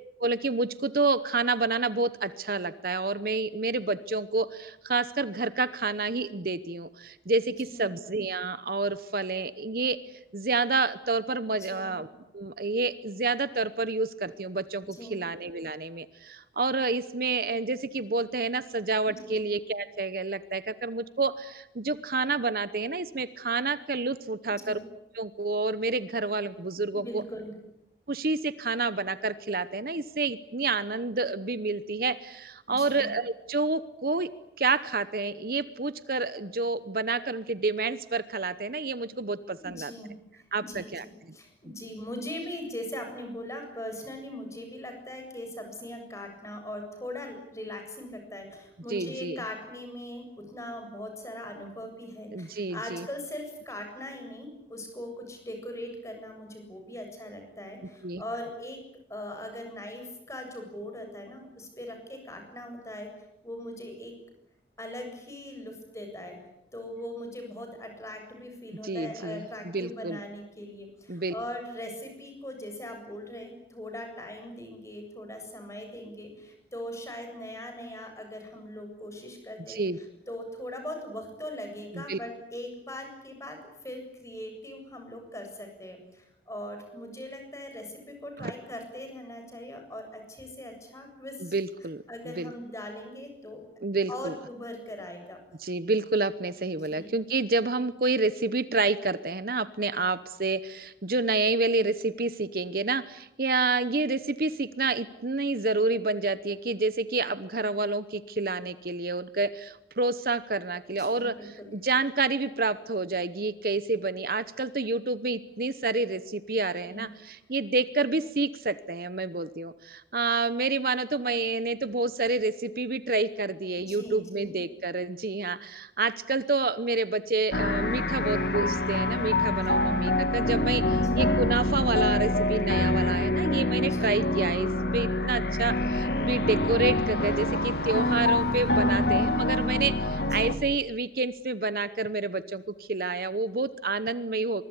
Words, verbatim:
बोला कि मुझको तो खाना बनाना बहुत अच्छा लगता है और मैं मेरे बच्चों को खासकर घर का खाना ही देती हूँ। जैसे कि अच्छा, सब्जियाँ और फलें ये ज़्यादा तौर पर मज अच्छा। अ, उम, ये ज़्यादा तौर पर यूज़ करती हूँ बच्चों को जी, खिलाने-विलाने में। और इसमें अ, जैसे कि बोलते हैं ना सजावट जी, के लिए क्या चाहिए लगता है, कर मुझको जो खाना बनाते हैं ना इसमें खाना का लुत्फ़ उठाकर जी, बच्चों को और मेरे घर वालों को, बुजुर्गों को बिल्कुल। खुशी से खाना बनाकर खिलाते हैं ना, इससे इतनी आनंद भी मिलती है और अ, जी, जो वो कोई क्या खाते हैं, ये पूछकर जो बनाकर उनके डिमांड्स पर खिलाते हैं ना, ये मुझको बहुत पसंद जी, आता है। आपका जी, क्या जी। कहना है? जी, मुझे भी जैसे आपने बोला पर्सनली मुझे भी लगता है कि सब्जियाँ काटना और थोड़ा रिलैक्सिंग करता है। जी, मुझे जी। काटने में उतना बहुत सारा अनुभव भी है। जी, जी। आजकल सिर्फ़ काटना ही नहीं, उसको कुछ डेकोरेट करना मुझे वो भी अच्छा लगता है जी, और एक अ, अगर नाइफ़ का जो बोर्ड होता है ना, उस पे रख के काटना होता है, वो मुझे एक अलग ही लुत्फ़ देता है। तो वो मुझे बहुत अट्रैक्ट भी फ़ील जी, होता है जी। अट्रैक्टिव बिल्कुल, बनाने के लिए बिल और रेसिपी को जैसे आप बोल रहे हैं थोड़ा टाइम देंगे, थोड़ा समय देंगे, तो शायद नया-नया अगर हम लोग कोशिश करते हैं, जी, तो थोड़ा बहुत वक़्त तो लगेगा बिल बट एक बार के बाद फिर क्रिएटिव हम लोग कर सकते हैं। और मुझे लगता है रेसिपी को ट्राई करते रहना चाहिए और अच्छे से अच्छा ट्विस्ट बिल्कुल, अगर बिल हम डालेंगे तो और बिल्कुल। उभर कर आएगा। जी, बिल्कुल आपने सही बोला जी, क्योंकि जब हम कोई रेसिपी ट्राई करते हैं ना अपने आप से, जो नई वाली रेसिपी सीखेंगे ना या ये रेसिपी सीखना इतनी ज़रूरी बन जाती है कि जैसे कि आप घर वालों की खिलाने के लिए, उनके प्रोत्साहन करना के लिए जी, और बिल्कुल। जानकारी भी प्राप्त हो जाएगी, ये कैसे बनी। आजकल तो यूट्यूब में इतनी सारी रेसिपी आ रहे हैं ना, हुँ, ये देखकर भी सीख सकते हैं, मैं बोलती हूँ। अ, मेरी मानो तो मैंने तो बहुत सारी रेसिपी भी ट्राई कर दी है जी, यूट्यूब में जी। देखकर। जी हाँ, आजकल तो मेरे बच्चे अ, मीठा बहुत पूछते हैं ना, मीठा बनाओ मम्मी कर कर। जब मैं ये कुनाफा वाला रेसिपी नया वाला है ना, ये मैंने ट्राई किया है। इसपे इतना अच्छा भी डेकोरेट कर कर जैसे कि त्योहारों पे बनाते हैं, मगर मैंने ऐसे ही वीकेंड्स में बनाकर मेरे बच्चों को खिलाया। वो बहुत आनंदमयी हो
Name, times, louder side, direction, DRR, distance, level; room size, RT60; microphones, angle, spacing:
voice 1, 0.2-10.0 10.3-12.1 12.3-24.8 25.1-27.2 28.1-34.3 34.6-39.9 40.5-41.0 48.9-49.4 52.3-53.0 58.0-58.2 68.8-70.2 71.1-71.3 79.7-80.0 81.9-82.2 88.4-88.5 91.4-92.5 93.8-94.3 95.6-111.4 111.7-144.6, right 3 dB, 55° right, 14 dB, 0.9 m, -29 dB
voice 2, 11.6-11.9 14.9-15.2 19.1-19.5 24.6-24.8 26.9-27.5 32.7-33.1 39.6-58.8 59.1-64.1 64.8-66.4 66.7-91.5 92.1-93.6 94.1-95.4 96.8-97.1 110.9-111.7 116.8-117.1 123.9-124.5 129.5-130.0 130.9-131.2 133.8-134.1 140.2-140.6, left 1 dB, 15° left, 4 dB, 7.7 m, -40 dB
sound 1, 127.5-140.5, left 1 dB, 65° left, 2.3 m, -26 dB
24.5 x 23.0 x 9.9 m, 0.86 s
head